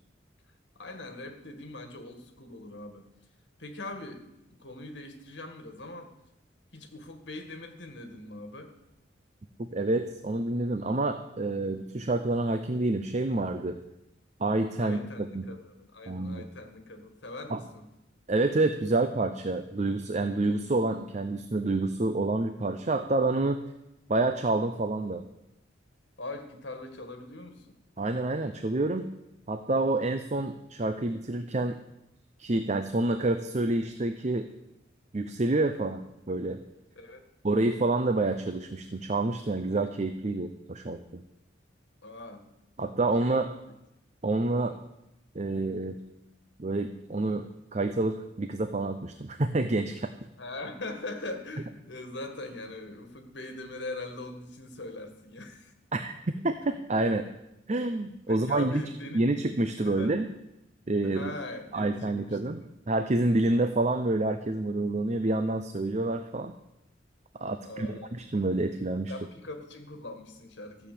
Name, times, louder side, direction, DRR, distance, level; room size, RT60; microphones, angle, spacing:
voice 1, 0.8-3.1 3.6-6.1 6.7-8.7 14.8-17.9 26.2-27.8 35.7-36.0 37.0-37.2 42.0-42.5 43.2-43.6 44.5-44.8 50.4-55.7 58.3-59.2 59.8-60.2 61.0-62.5 67.6-68.2 69.1-70.9, left 2 dB, 65° left, 6 dB, 2.0 m, -41 dB
voice 2, 9.7-13.8 14.4-15.5 16.1-16.4 17.5-17.6 18.3-23.6 24.1-25.2 28.0-29.1 29.5-31.8 32.4-34.5 35.1-36.0 36.3-36.6 37.4-41.2 42.8-43.5 44.2-44.7 45.3-46.0 46.6-47.4 47.7-50.1 55.9-56.1 56.4-57.2 57.7-58.8 59.1-60.3 60.9-61.3 61.7-66.5 67.4-68.0 68.3-69.1, right 2 dB, 35° right, 9 dB, 0.6 m, -28 dB
14.5 x 7.2 x 8.6 m, 0.88 s
head